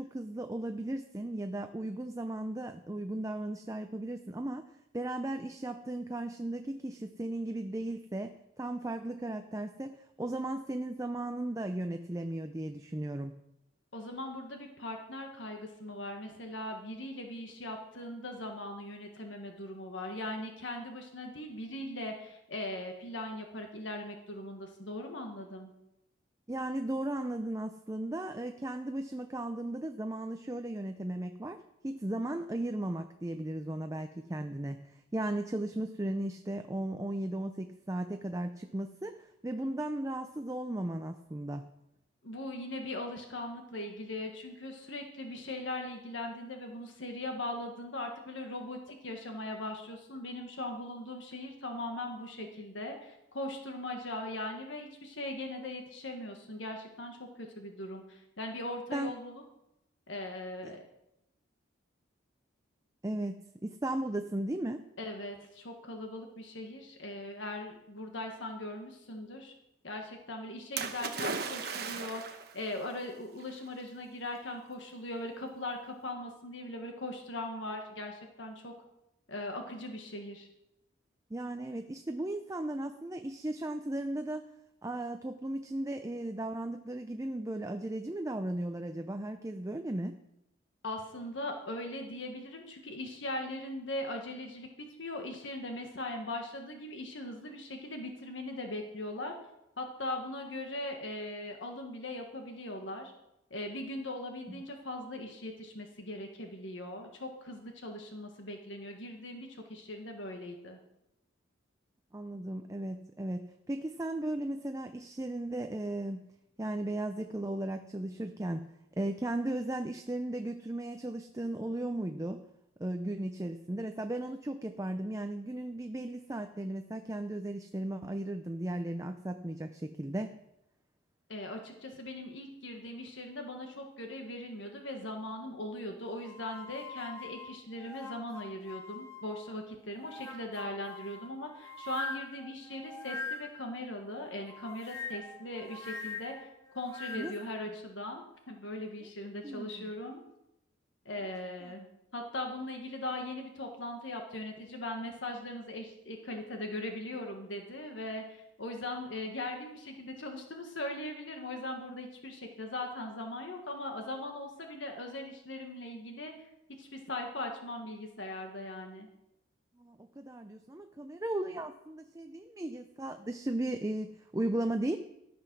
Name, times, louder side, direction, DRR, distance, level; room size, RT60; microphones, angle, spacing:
voice 1, 0.0-4.6 4.9-13.4 26.5-41.7 58.9-59.1 60.6-60.7 63.0-63.4 63.6-64.8 81.3-84.4 84.8-90.1 104.5-104.6 112.1-116.3 116.6-118.7 119.0-122.4 122.8-130.4 147.2-147.3 149.4-149.9 169.8-175.0, right 1 dB, 15° right, 6 dB, 0.5 m, -36 dB
voice 2, 13.9-25.7 42.2-59.4 60.1-60.9 65.0-69.5 69.8-78.7 79.3-80.5 90.8-99.3 99.8-103.1 103.5-110.8 131.3-146.5 146.7-150.2 151.0-151.9 152.1-169.1, left 1 dB, 80° left, 3 dB, 1.5 m, -40 dB
Splash splatter, 70.8-72.6 73.5-73.6, right 5 dB, 55° right, 1.1 m, -36 dB
sound 1, 136.2-139.5 140.0-143.7 144.5-147.5, left 3 dB, 15° left, 1.3 m, -43 dB
13.5 x 7.8 x 6.1 m, 0.85 s
head